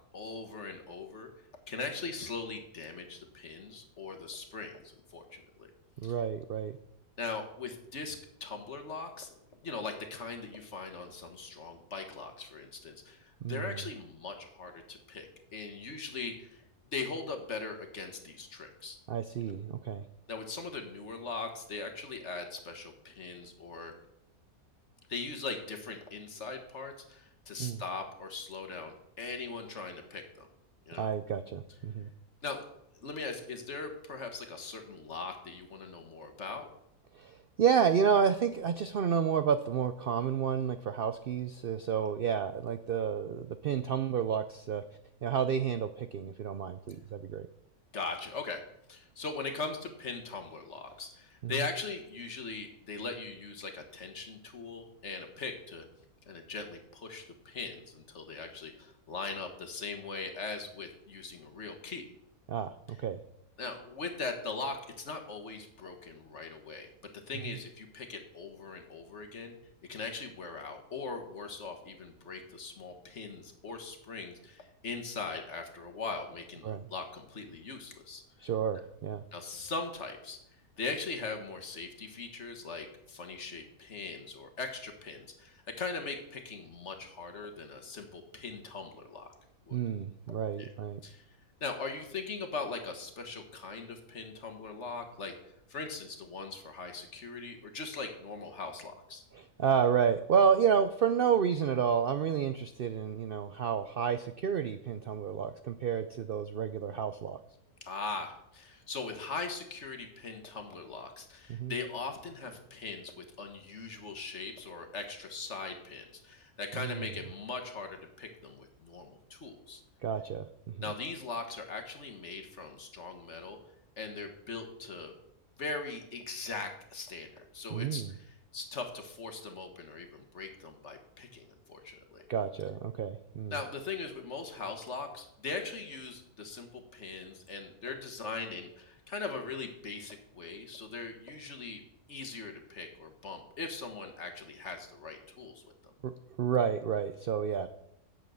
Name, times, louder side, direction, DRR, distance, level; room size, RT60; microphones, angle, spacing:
voice 1, 0.1-1.3 1.7-5.7 6.0-6.2 7.2-16.6 16.9-19.0 20.3-23.9 25.1-30.5 30.9-31.1 32.4-32.6 32.9-36.7 47.9-48.6 48.9-55.9 56.3-62.0 62.9-63.0 63.6-66.9 67.3-69.5 69.9-78.2 79.3-80.4 80.8-89.3 89.7-89.8 90.6-90.7 91.0-95.3 95.7-99.2 107.8-119.8 120.8-123.6 124.0-125.1 125.6-132.2 133.5-141.8 142.1-145.6, left 4 dB, 50° left, 5 dB, 1.7 m, -40 dB
voice 2, 6.0-6.8 13.4-13.6 19.1-20.0 27.6-27.8 31.0-32.1 37.1-44.8 45.2-47.5 51.4-51.5 62.5-63.2 67.5-67.6 76.6-76.8 78.4-79.2 89.7-91.0 99.3-107.4 111.5-111.7 116.8-117.0 120.0-120.8 127.7-128.0 132.3-133.5 146.0-146.1 146.4-147.7, right 7 dB, 70° right, 11 dB, 0.5 m, -30 dB
9.4 x 7.8 x 6.3 m, 0.78 s
omnidirectional pair, 1.6 m